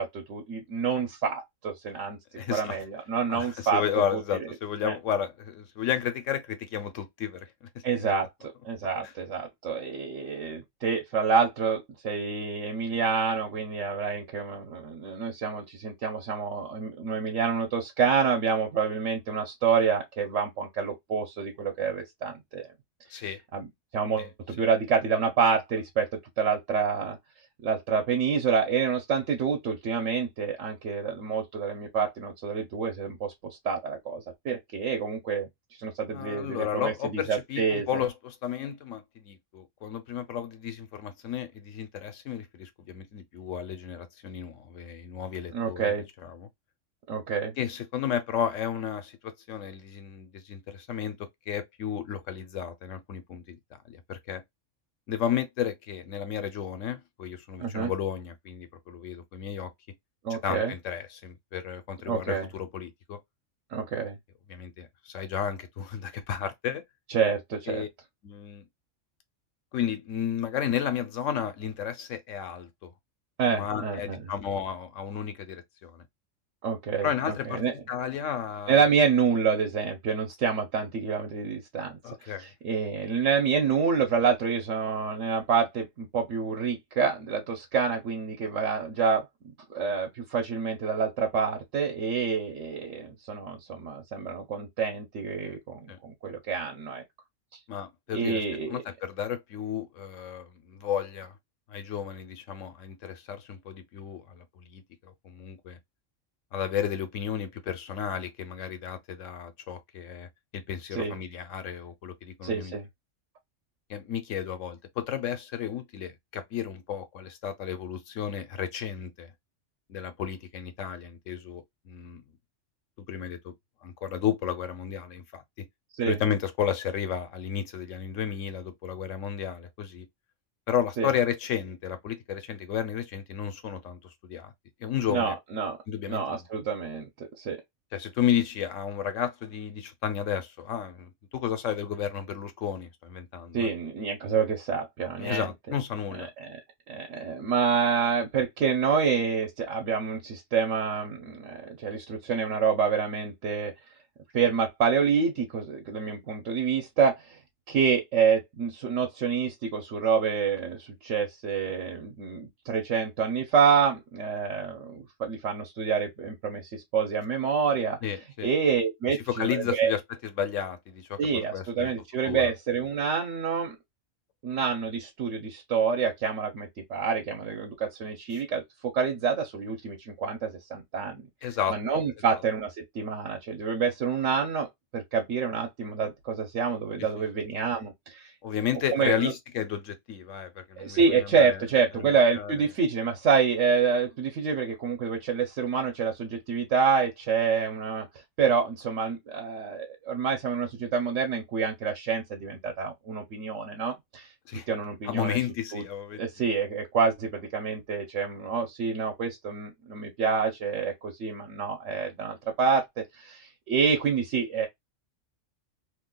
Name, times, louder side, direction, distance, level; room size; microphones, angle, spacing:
voice 1, 0.0-3.8 4.1-4.2 4.8-5.0 7.8-8.3 8.6-22.7 23.5-23.7 23.9-26.1 26.4-27.2 27.6-35.5 35.8-38.0 45.5-46.1 47.1-47.5 57.6-57.9 60.2-60.7 62.1-62.5 63.7-64.2 67.1-67.8 73.4-74.2 76.6-77.7 78.7-89.3 89.7-97.0 98.1-98.8 110.9-111.2 112.4-112.9 126.0-126.2 131.0-131.1 135.1-135.8 136.1-137.6 143.5-145.5 146.4-146.6 146.9-153.7 154.3-157.4 157.7-168.0 168.4-169.9 171.2-173.7 174.4-178.6 178.9-181.2 181.7-184.7 184.9-188.3 188.9-189.3 190.8-198.1 198.4-204.3 204.7-205.4 205.7-205.8 206.2-214.7, right 6 dB, 75° right, 1.1 m, -27 dB
voice 2, 2.3-2.8 3.3-7.7 8.0-8.1 9.0-9.1 23.1-23.4 24.2-24.3 36.1-45.9 46.2-46.5 47.6-51.2 51.5-53.6 53.9-54.4 55.1-59.7 60.4-63.2 64.5-66.8 67.7-67.9 68.2-68.7 69.7-72.9 73.5-76.0 77.0-78.9 82.0-82.5 95.4-95.6 95.9-96.0 97.7-98.4 98.7-101.3 101.7-105.8 106.5-110.3 110.5-112.7 113.9-119.3 119.9-122.2 123.1-123.5 123.8-125.4 126.1-130.1 130.7-134.5 134.8-135.4 135.9-136.5 137.9-143.7 145.2-146.3 168.0-168.5 169.3-171.9 172.2-172.5 181.4-181.8 187.2-187.5 188.4-191.6 191.9-192.5 204.5-204.7 205.0-206.2, left 9 dB, 80° left, 1.1 m, -32 dB
2.8 x 2.2 x 3.7 m
omnidirectional pair, 1.3 m